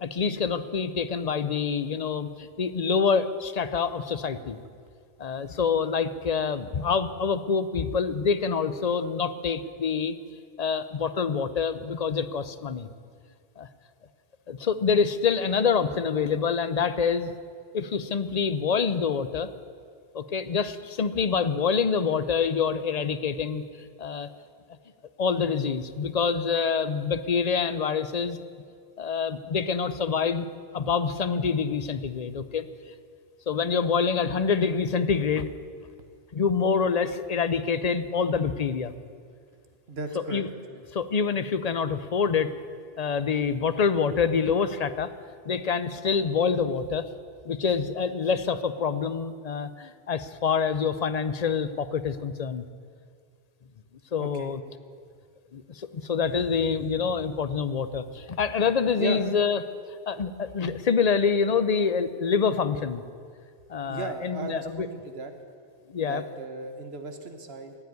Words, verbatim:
at least cannot be taken by the, you know, the lower strata of society. Uh, so like uh, our, our poor people, they can also not take the uh, bottled water because it costs money. Uh, so there is still another option available, and that is if you simply boil the water. Okay, just simply by boiling the water, you're eradicating uh, all the disease, because uh, bacteria and viruses, uh, they cannot survive above seventy degrees centigrade. Okay, so when you're boiling at one hundred degrees centigrade, you more or less eradicated all the bacteria. That's so, e so even if you cannot afford it, uh, the bottled water, the lower strata, they can still boil the water, which is uh, less of a problem uh, as far as your financial pocket is concerned. So, okay. so, so that is the, you know, importance of water. And another disease, yeah. uh, uh, similarly, you know, the uh, liver function. Uh, yeah, in, I'm uh, to that. Yeah. That, uh, in the Western side,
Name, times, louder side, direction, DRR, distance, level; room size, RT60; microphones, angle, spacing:
voice 1, 0.0-4.6 5.2-10.2 10.6-12.9 13.6-13.7 14.5-17.3 17.7-19.5 20.1-23.6 24.0-24.3 25.2-28.4 29.0-30.5 30.7-32.7 33.5-35.5 36.3-38.9 40.3-40.5 40.9-42.5 43.0-45.1 45.5-47.1 47.4-52.6 54.1-54.6 55.5-59.6 60.1-63.0 63.7-64.9 65.9-66.2, left 6 dB, 45° left, 12 dB, 0.7 m, -26 dB
voice 2, 39.9-40.4 40.7-40.8 54.2-54.5 56.3-56.8 59.0-59.2 63.9-65.3 66.0-67.7, right 4 dB, 70° right, 6 dB, 1.6 m, -36 dB
15.5 x 9.5 x 9.4 m, 2.1 s
omnidirectional pair, 1.1 m